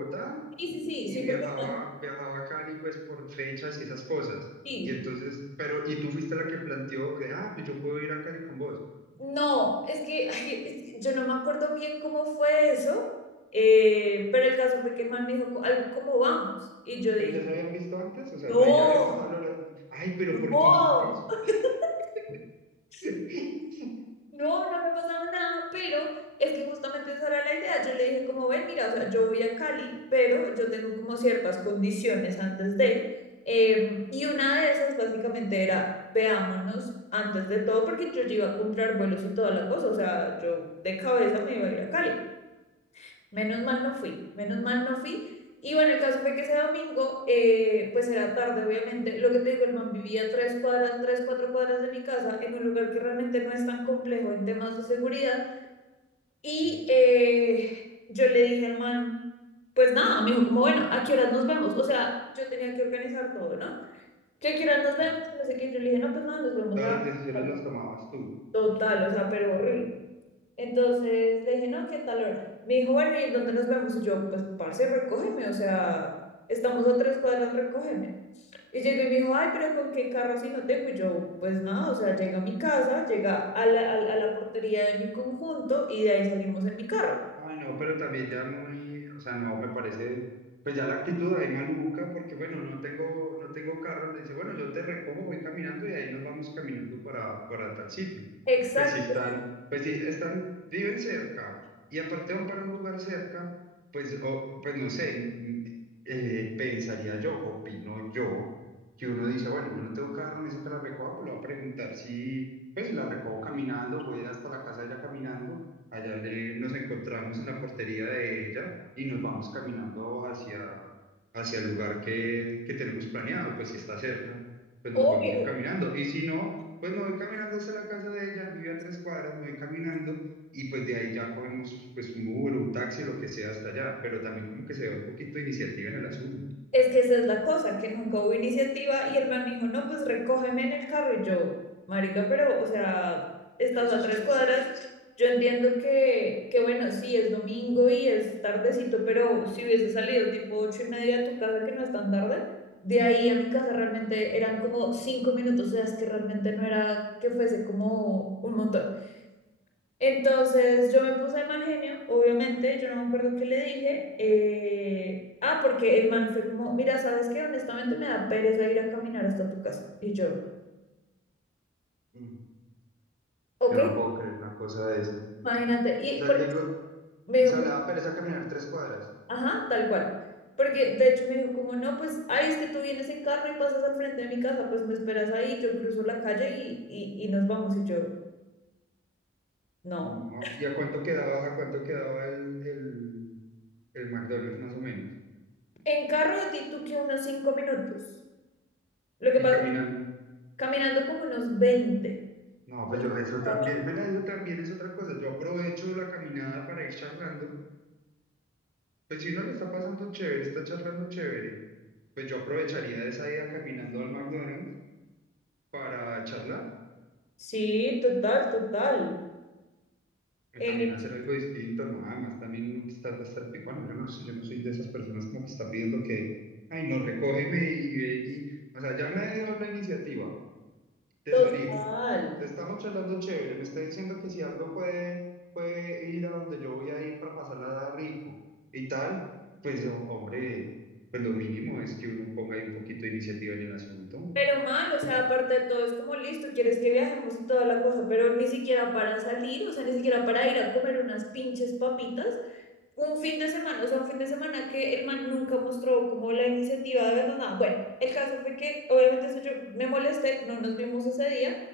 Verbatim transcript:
¿verdad? Sí, sí, sí, Y siempre viajaba, cuando... viajaba a Cali pues por fechas y esas cosas. Y Sí. entonces, pero, y tú fuiste la que planteó que, ah, pues yo puedo ir a Cali con vos. No, es que, ay, es que yo no me acuerdo bien cómo fue eso, eh, pero el caso fue que el man me dijo, algo como vamos, y yo ¿Pero ya se dije, habían visto antes? O sea, ya, ya habían pasado no, la... Ay, pero ¿por qué hiciste no. eso? No, no me pasaba nada, pero es que justamente esa era la idea. Yo le dije como, ven, mira, o sea, yo voy a Cali, pero yo tengo como ciertas condiciones antes de, eh, y una de esas básicamente era, veámonos antes de todo, porque yo ya iba a comprar vuelos y toda la cosa, o sea, yo de cabeza me iba a ir a Cali. Menos mal no fui, menos mal no fui. Y bueno, el caso fue que ese domingo, eh, pues era tarde, obviamente. Lo que te digo, el man vivía tres cuadras, tres, cuatro cuadras de mi casa, en un lugar que realmente no es tan complejo en temas de seguridad. Y eh, yo le dije al man, pues nada, me dijo como, bueno, ¿a qué horas nos vemos? O sea, yo tenía que organizar todo, ¿no? ¿Qué a qué horas nos vemos? No sé qué, yo le dije, no, pues nada, nos vemos Todas las a... decisiones las tomabas tú. Total, o sea, pero horrible. Entonces le dije, no, ¿qué tal hora? Me dijo, bueno, ¿y dónde nos vemos? Y yo, pues, parce, recógeme, o sea, estamos a tres cuadras, recógeme. Y llegué y me dijo, ay, pero ¿con qué carro si no tengo? Y yo, pues nada, o sea, llega a mi casa, llega a la, a la, a la portería de mi conjunto y de ahí salimos en mi carro. Ay, no, pero también ya muy, o sea, no, me parece, pues ya la actitud ahí maluca, porque bueno, no tengo, no tengo carro, le dice, bueno, yo te recojo, voy caminando y ahí nos vamos caminando para, para tal sitio. Pues si Exacto. están, pues si están, viven cerca, y aparte van para un lugar cerca, pues, o, pues no sé, mm, eh, pensaría yo, opino yo, que uno dice, bueno, yo no tengo carro, necesito la recojo, pues le voy a preguntar si, pues la recojo caminando, voy hasta la casa de ella caminando, allá le- nos encontramos en la portería de ella y nos vamos caminando hacia, hacia el lugar que, que tenemos planeado, pues si está cerca, pues nos vamos ir Obvio. caminando, y si no, pues me voy caminando hasta la casa de ella, vive a tres cuadras, me voy caminando, y pues de ahí ya cogemos pues un Uber, un taxi, lo que sea hasta allá, pero también como que se ve un poquito de iniciativa en el asunto. Es que esa es la cosa, que nunca hubo iniciativa y el man me dijo, no, pues recógeme en el carro y yo, marica, pero, o sea, estás a tres cuadras, yo entiendo que, que bueno, sí, es domingo y es tardecito, pero si hubiese salido tipo ocho y media de tu casa, que no es tan tarde, de ahí a mi casa realmente eran como cinco minutos, o sea, es que realmente no era que fuese como un montón. Entonces yo me puse de mal genio, obviamente, yo no me acuerdo qué le dije. eh, ah, porque el man fue como, mira, ¿sabes qué? Honestamente me da pereza ir a caminar hasta tu casa. Y yo, Mm. ok, Yo no puedo creer una cosa de esa. imagínate. O Y sea, por- llegó, me o dijo, sea, le da pereza caminar tres cuadras. ajá, tal cual. Porque de hecho me dijo como, no, pues, ay, es que tú vienes en carro y pasas al frente de mi casa, pues me esperas ahí, yo cruzo la calle y, y, y nos vamos. Y yo, no. No, ¿y a cuánto quedaba, a cuánto quedaba el, el, el McDonald's más o menos? En carro di tú que unos cinco minutos. Lo que Y pasa, caminando. caminando como unos veinte. No, pues yo eso también, ¿verdad? Eso también es otra cosa. Yo aprovecho la caminada para ir charlando. Pues si uno le está pasando chévere, está charlando chévere, pues yo aprovecharía de esa ida caminando al McDonald's para charlar, Sí, total, total. que también hacer algo distinto, nada más. También uno que está, está, bueno, yo no sé, yo no soy de esas personas como que está pidiendo que, ay, no, recógeme y, y, y- o sea, ya me dio la iniciativa de salir. Total. Estamos charlando chévere, me está diciendo que si algo puede, puede ir a donde yo voy a ir para pasarla rico y tal, pues ho- hombre, pues lo mínimo es que uno ponga ahí un poquito de iniciativa en el asunto. Pero mal, o sea, aparte de todo es como listo, quieres que viajemos y toda la cosa, pero ni siquiera para salir, o sea, ni siquiera para ir a comer unas pinches papitas. Un fin de semana, o sea, un fin de semana que el man nunca mostró como la iniciativa de verdad, nada. Bueno, el caso fue que obviamente eso yo me molesté, no nos vimos ese día.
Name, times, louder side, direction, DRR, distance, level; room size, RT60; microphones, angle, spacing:
voice 1, 0.0-0.4 1.1-4.5 4.8-8.8 17.2-20.7 21.0-21.1 21.4-21.5 23.0-23.9 56.6-56.7 66.8-68.3 87.4-90.2 90.6-98.2 98.8-99.4 99.7-100.4 100.7-101.5 101.9-103.5 103.9-105.6 106.1-108.5 109.0-112.5 112.8-115.6 115.9-118.7 119.0-120.9 121.3-124.4 124.8-126.5 126.8-130.2 130.5-136.4 172.1-172.4 173.7-175.2 176.2-176.6 177.4-179.1 190.0-193.3 193.9-195.1 199.4-200.0 202.7-207.5 209.1-211.5 212.2-214.7 215.7-216.7 220.5-226.3 226.7-230.3 231.3-231.7 232.4-235.2 235.6-238.3 238.7-239.2 239.6-240.7 241.1-244.3, right 1 dB, 50° right, 3 dB, 5.6 m, -34 dB
voice 2, 0.6-1.7 4.7-4.9 9.2-13.1 13.5-16.5 16.9-17.4 18.5-19.1 20.5-22.0 22.9-23.0 24.3-26.1 26.4-33.0 33.5-35.9 36.1-42.2 43.0-45.2 45.6-55.4 56.4-57.8 58.1-59.2 59.8-63.7 64.4-67.0 68.5-69.9 70.6-72.4 72.7-76.1 76.5-78.1 78.7-87.2 98.5-98.9 124.9-125.5 136.7-141.6 141.9-143.2 143.6-144.9 145.2-152.4 152.8-158.9 160.0-170.4 173.6-173.9 175.4-176.4 177.3-177.6 179.3-180.1 180.6-188.1 189.8-190.5 195.9-198.0 199.2-199.6 200.6-202.2 203.4-203.7 217.4-219.2 220.6-220.9 231.3-232.4 244.4-252.4 253.0-261.6, left 1 dB, 40° left, 4 dB, 3.8 m, -26 dB
20.0 x 15.0 x 9.2 m, 1.1 s
head